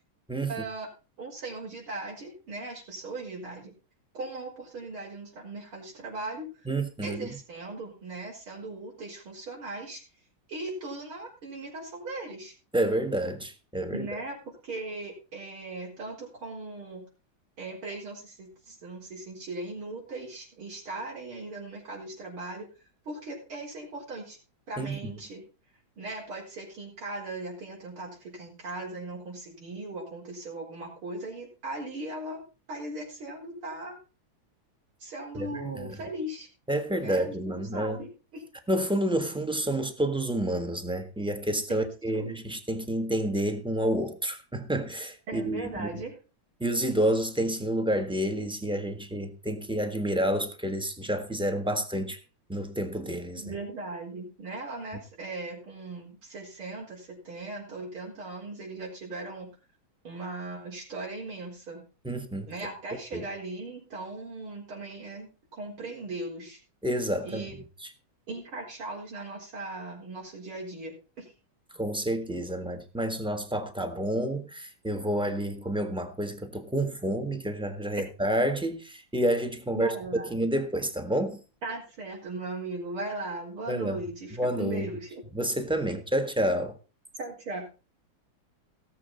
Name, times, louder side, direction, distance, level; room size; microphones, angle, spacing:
voice 1, 0.5-0.9 1.2-3.7 4.1-6.5 7.0-10.0 10.5-12.5 13.9-17.1 17.6-22.7 23.0-24.4 24.7-25.4 26.0-32.4 32.7-34.0 35.0-36.5 36.9-38.4 41.7-42.3 45.3-46.1 53.4-59.5 60.0-61.8 62.5-66.6 67.2-67.6 68.3-71.3 79.7-80.4 81.6-85.2 87.2-87.7, right 2 dB, 85° right, 5.1 m, -38 dB
voice 2, 6.6-7.4 12.7-14.1 24.8-25.1 35.3-36.0 36.7-38.0 38.7-46.0 46.6-52.2 52.5-53.5 62.0-62.5 63.1-63.2 66.8-67.5 71.8-79.9 80.3-81.4 83.7-84.0 84.4-84.9 85.3-86.8, right 1 dB, 5° right, 1.0 m, -29 dB
17.5 x 7.7 x 4.2 m
omnidirectional pair, 2.3 m